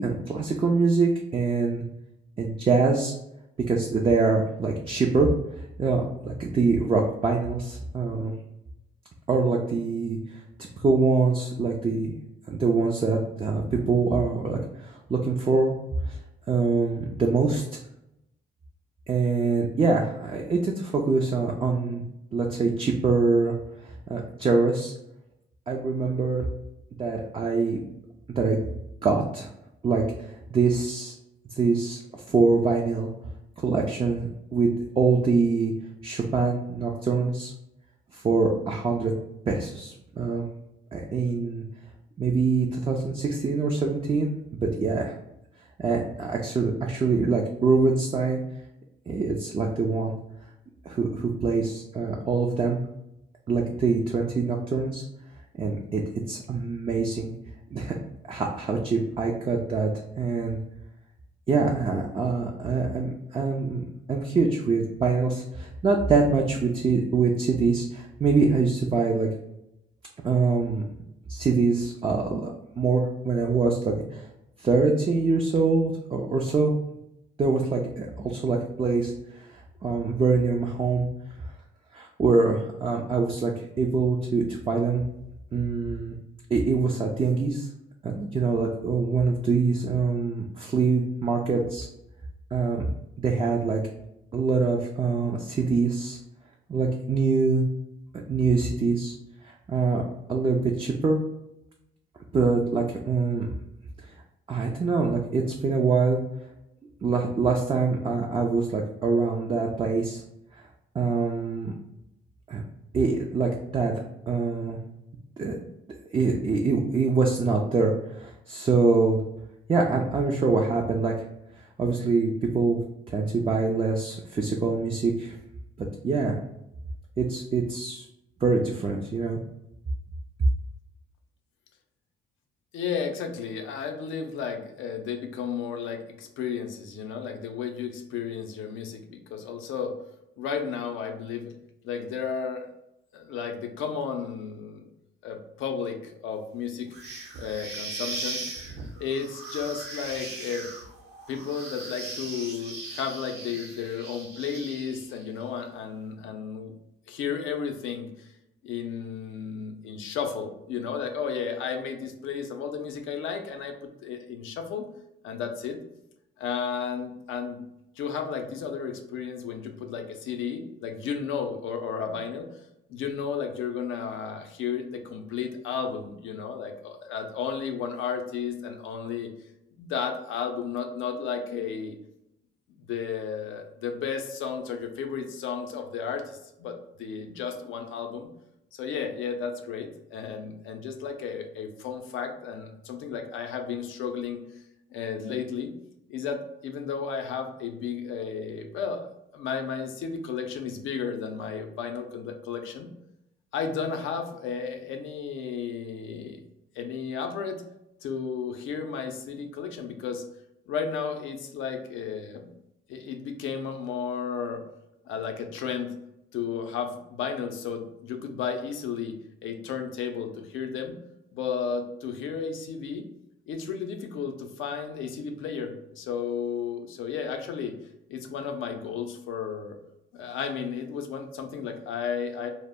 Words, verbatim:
in classical music and and jazz because they are like cheaper, uh, like the rock vinyls, um, or like the typical ones, like the the ones that uh, people are like looking for um, the most. And yeah, I, I tend to focus on, on let's say cheaper uh, genres. I remember that I that I got like this this four vinyl collection with all the Chopin nocturnes for a hundred pesos um, in maybe two thousand sixteen or seventeen. But yeah, and actually actually like Rubinstein is like the one who who plays uh, all of them, like the twenty nocturnes, and it, it's amazing how, how cheap I got that. And yeah, uh, uh, I- I'm, I'm I'm huge with vinyls, not that much with C- with C Ds. Maybe I used to buy like um C Ds uh more when I was like thirteen years old or, or so. There was like uh, also like a place um very near my home where um, I was like able to to buy them. Mm, it, it was at Tianguis, uh, you know, like uh, one of these um flea markets. Um, they had like a lot of um, C Ds, like new new C Ds, uh, a little bit cheaper, but like um, I don't know, like it's been a while. La- last time uh, I was like around that place, um, it, like that uh, it, it, it, it was not there. So yeah, I'm, I'm not sure what happened. Like obviously people tend to buy less physical music, but yeah, it's it's very different, you know. Yeah, exactly. I believe like uh, they become more like experiences, you know, like the way you experience your music. Because also, right now, I believe like there are uh, like the common uh, public of music uh, consumption. It's just like uh, people that like to have like their, their own playlist, and you know, and, and and hear everything in in shuffle, you know, like, oh yeah, I made this playlist of all the music I like and I put it in shuffle, and that's it. And and you have like this other experience when you put like a CD, like, you know, or, or a vinyl, you know, like you're gonna hear the complete album, you know, like uh, at only one artist and only that album, not not like a the the best songs or your favorite songs of the artist, but the just one album. So yeah, yeah, that's great. And and just like a, a fun fact, and something like I have been struggling uh, lately, is that even though I have a big a well, my my CD collection is bigger than my vinyl colle- collection, I don't have uh, any any apparat to hear my C D collection, because right now it's like uh, it it became a more uh, like a trend to have vinyls, so you could buy easily a turntable to hear them. But to hear a C D, it's really difficult to find a C D player. So so yeah, actually, it's one of my goals for. I mean, it was one something like I I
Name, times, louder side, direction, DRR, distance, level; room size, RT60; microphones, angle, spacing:
voice 1, 0.0-1.8 2.4-3.1 3.7-5.3 5.6-8.3 9.3-10.4 10.8-12.2 12.5-15.8 16.1-16.2 16.5-17.8 19.1-22.0 22.3-23.5 23.8-24.9 25.7-26.4 27.0-27.8 28.4-28.6 29.0-29.5 29.8-31.1 31.5-33.1 33.6-35.7 36.0-37.5 38.1-39.1 39.5-40.5 40.9-41.6 42.2-45.1 45.8-48.4 49.1-50.1 50.9-52.8 53.5-55.0 55.6-56.0 56.3-57.3 57.7-57.9 58.3-59.9 60.2-60.6 61.5-69.3 70.2-70.8 71.3-74.3 74.6-76.7 77.4-81.1 81.9-85.0 85.5-86.2 86.5-87.7 88.0-91.9 92.5-92.9 93.2-93.8 94.3-96.2 96.7-97.6 98.3-99.2 99.4-100.0 100.3-101.2 102.3-103.5 104.5-106.2 107.0-110.2 110.9-111.7 112.5-112.6 112.9-113.9 114.3-114.8 115.4-115.6 116.1-119.2 119.7-121.1 121.8-122.8 123.1-125.4 126.0-126.4 127.2-128.0 128.4-129.4, right 4 dB, 25° right, 0 dB, 0.4 m, -24 dB
voice 2, 132.7-139.9 140.4-141.6 141.8-142.7 143.1-144.9 145.2-146.9 147.4-148.4 149.0-150.7 151.3-156.8 157.1-158.3 158.6-164.9 165.2-165.8 166.4-167.6 168.0-172.5 172.9-179.3 179.8-182.0 182.8-188.3 188.7-194.4 194.9-195.7 196.1-202.9 203.5-206.4 206.8-207.6 208.0-210.2 210.7-212.5 212.9-214.6 215.1-215.9 216.3-219.2 219.4-221.0 221.3-223.1 223.5-227.7 228.1-229.8 230.1-232.5, left 6 dB, 80° left, 5 dB, 0.5 m, -33 dB
sound 1, 146.9-155.2, right 3 dB, 55° right, 0.8 m, -38 dB
2.0 x 2.0 x 3.5 m, 0.82 s
cardioid pair, 90°, 20 cm